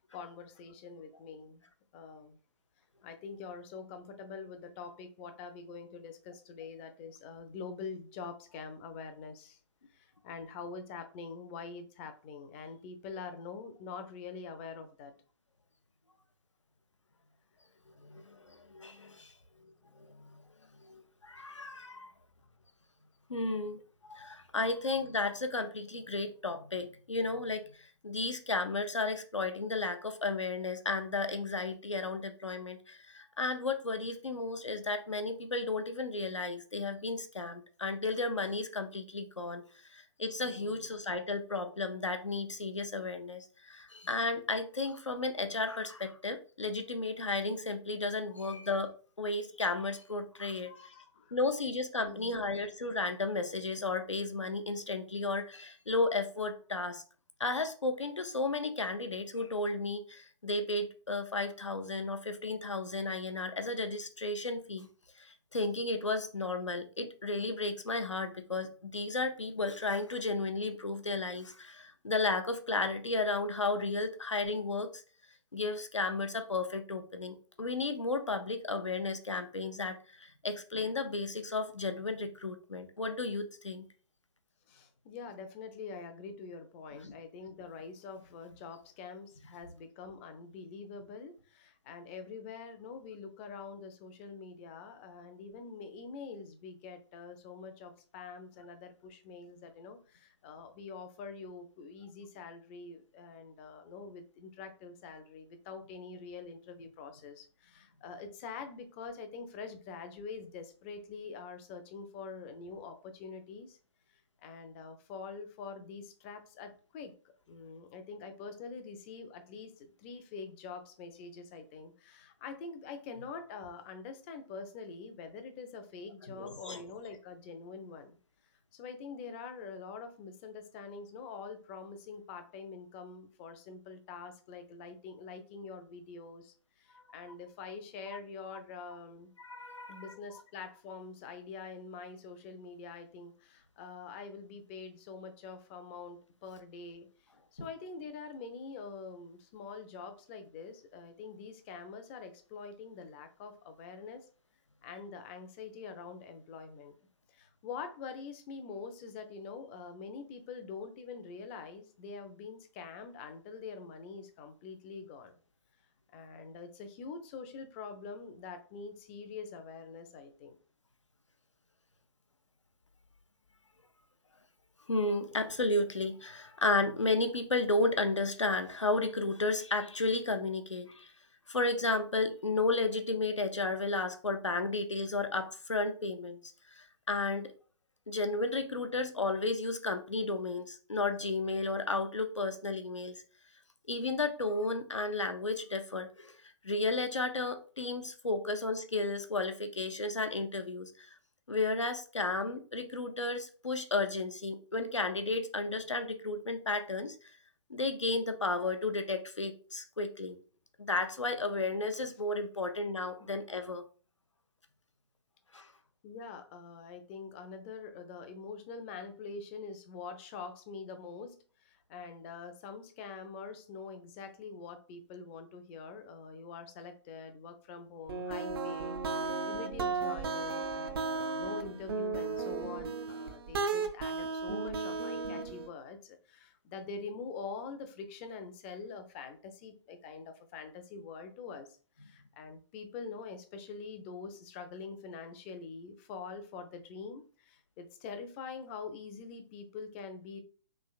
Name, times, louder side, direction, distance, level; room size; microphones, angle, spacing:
voice 1, 0.1-1.7 1.9-2.4 3.0-9.6 9.9-15.1 40.4-40.9 44.0-44.1 48.3-48.5 50.7-51.4 52.0-52.6 84.7-113.8 114.4-117.1 117.5-128.2 128.7-139.3 139.9-147.1 147.5-154.2 154.8-156.9 157.3-165.3 166.1-170.6 213.2-213.3 216.0-221.4 221.6-241.7 242.0-250.4, left 5 dB, 25° left, 0.5 m, -45 dB
voice 2, 18.0-19.3 20.0-20.4 20.8-22.1 23.3-39.6 39.9-50.9 51.3-57.0 57.4-64.9 65.2-75.0 75.5-83.9 87.0-87.1 126.3-126.8 139.4-140.1 174.9-181.1 181.5-187.5 188.1-193.2 193.9-201.1 201.5-207.3 207.7-210.4 210.8-213.8 215.5-215.7, left 3 dB, 90° left, 0.5 m, -33 dB
sound 1, 228.1-235.7, right 4 dB, 55° right, 0.5 m, -35 dB
3.3 x 3.0 x 2.4 m
figure-of-eight pair, 125°, 15 cm